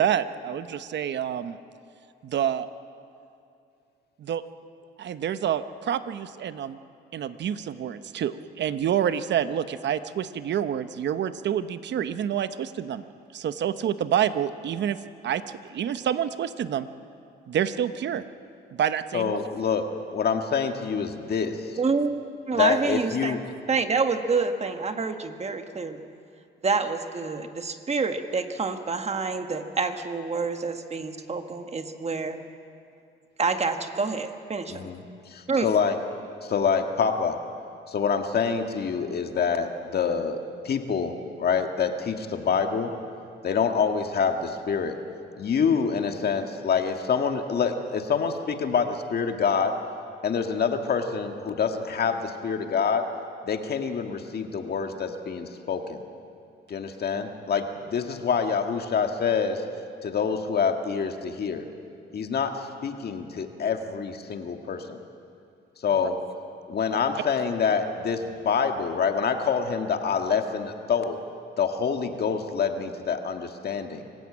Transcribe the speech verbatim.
that, I would just say um, the the I, there's a proper use and um, an abuse of words too. And you already said, look, if I twisted your words, your words still would be pure, even though I twisted them. So so too with the Bible. Even if I t- even if someone twisted them, they're still pure by that same. So look, what I'm saying to you is this. Mm-hmm. That I hear you saying. Thank that was good. Thing I heard you very clearly. That was good. The spirit that comes behind the actual words that's being spoken is where I got you. Go ahead, finish up. Mm-hmm. So like, so like, Papa. So what I'm saying to you is that the people, right, that teach the Bible, they don't always have the spirit. You, in a sense, like if someone, like if someone's speaking by the Spirit of God, and there's another person who doesn't have the Spirit of God, they can't even receive the words that's being spoken. Do you understand? Like, this is why Yahusha says to those who have ears to hear. He's not speaking to every single person. So when I'm saying that this Bible, right, when I called him the Aleph and the Tho, the Holy Ghost led me to that understanding.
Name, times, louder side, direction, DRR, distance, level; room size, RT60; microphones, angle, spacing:
voice 1, 0.0-1.6 2.2-2.7 4.2-4.4 5.0-6.8 7.1-13.0 13.3-15.0 15.2-16.9 17.5-18.2 18.7-19.4 65.9-66.1 66.9-67.0, right 9 dB, 60° right, 12 dB, 0.9 m, -28 dB
voice 2, 19.1-21.8 22.5-23.4 34.7-36.0 36.4-37.4 37.9-40.4 40.6-42.9 43.4-45.0 45.4-49.7 50.2-53.0 53.5-56.0 56.7-59.6 60.0-61.6 62.1-65.0 65.8-66.2 66.7-71.2 71.6-74.0, left 6 dB, 55° left, 5 dB, 1.8 m, -26 dB
voice 3, 21.8-23.4 23.7-26.0 26.6-32.4 33.4-34.9 35.5-35.7, right 4 dB, 35° right, 7 dB, 1.4 m, -27 dB
25.5 x 14.5 x 8.8 m, 2.5 s
cardioid pair, 90°, 20 cm